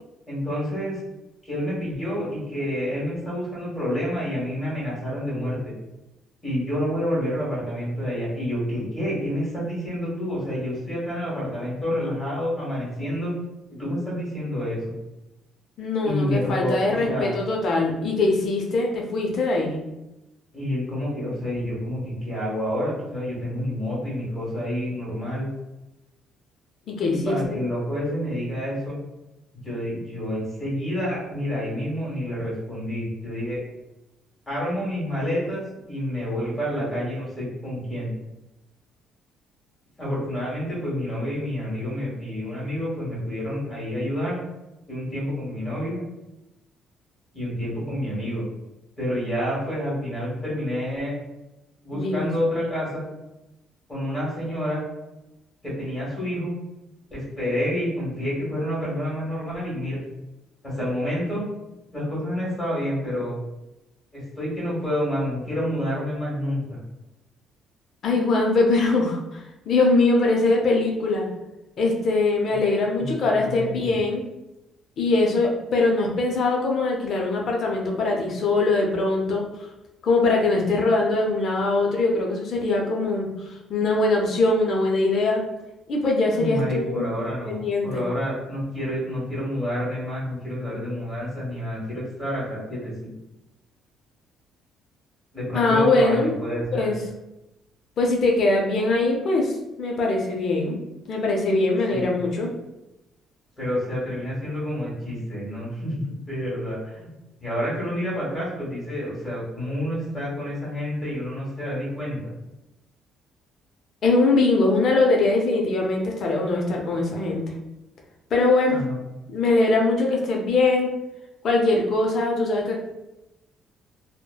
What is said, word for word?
Entonces, que él me pilló y que él me está buscando un problema y a mí me amenazaron de muerte y yo no voy a volver al apartamento de ella. Y yo, ¿qué, qué? ¿Qué me estás diciendo tú? O sea, yo estoy acá en el apartamento relajado, amaneciendo, y tú me estás diciendo eso. No, no, Y qué falta yo, de o sea, respeto total. ¿Y qué hiciste? ¿Te fuiste de ahí? y él como que, o sea, y yo como que, ¿qué hago ahora? Tú sabes, yo tengo mi moto y mi cosa ahí normal. ¿Y qué Y para que hiciste? el loco ese me diga eso, yo, di- yo enseguida, mira, ahí mismo ni le respondí. Yo dije, armo mis maletas y me voy para la calle, no sé con quién. Afortunadamente, pues mi novio y mi amigo me, y un amigo pues me pudieron ahí ayudar. Fui un tiempo con mi novio y un tiempo con mi amigo. Pero ya pues al final terminé Vivo buscando otra solo. casa con una señora que tenía a su hijo. Esperé y confié que fuera una persona más normal y mira, hasta el momento las cosas han estado bien, pero estoy que no puedo más, no quiero mudarme más nunca. Ay, Juanfe, pero Dios mío, parece de película. Este, me alegra mucho que ahora estés bien y eso, pero no has pensado como en alquilar un apartamento para ti solo de pronto, como para que no estés rodando de un lado a otro. Yo creo que eso sería como una buena opción, una buena idea. Y pues ya No, serías Mari, por tú ahora no, por independiente. ahora no quiero, no quiero mudarme más, no quiero saber de mudanzas ni nada, quiero estar acá quietecito. De pronto Ah, eso bueno, también puede ser. pues, pues si te quedas bien ahí, pues me parece bien. Me parece bien, me alegra Sí, mucho. pero o sea, termina siendo como el chiste, ¿no? De verdad. Y ahora que uno mira para atrás, pues dice, o sea, cómo uno está con esa gente y uno no se da ni cuenta. Es un bingo, es una lotería definitivamente estar o no estar con esa gente. Pero bueno, Ajá. me alegra mucho que estés bien. Cualquier cosa, tú sabes que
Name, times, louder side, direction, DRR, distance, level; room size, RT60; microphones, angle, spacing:
voice 1, 0.3-1.0 1.4-5.7 6.4-13.3 13.8-15.0 16.0-17.3 20.5-25.5 27.0-28.9 29.6-33.6 34.5-38.1 40.0-44.4 44.9-46.0 47.3-48.4 49.0-51.2 51.8-53.0 53.9-54.8 55.6-56.5 57.1-60.0 60.6-61.4 61.9-63.4 64.1-66.8 73.0-73.8 86.3-92.9 95.3-96.9 101.9-102.1 103.6-107.1 107.4-112.3 118.7-119.0, equal, 10° left, -6 dB, 1.2 m, -28 dB
voice 2, 15.8-19.8 26.9-27.6 51.9-52.3 68.0-71.3 71.8-74.2 75.0-79.4 80.0-85.4 85.9-88.0 95.5-96.3 96.7-97.0 98.0-100.8 101.1-102.5 114.0-117.4 118.3-118.8 119.3-120.9 121.4-122.8, left 2 dB, 45° left, 0 dB, 0.5 m, -22 dB
3.0 x 2.1 x 2.2 m, 0.95 s
cardioid pair, 155°, 0 cm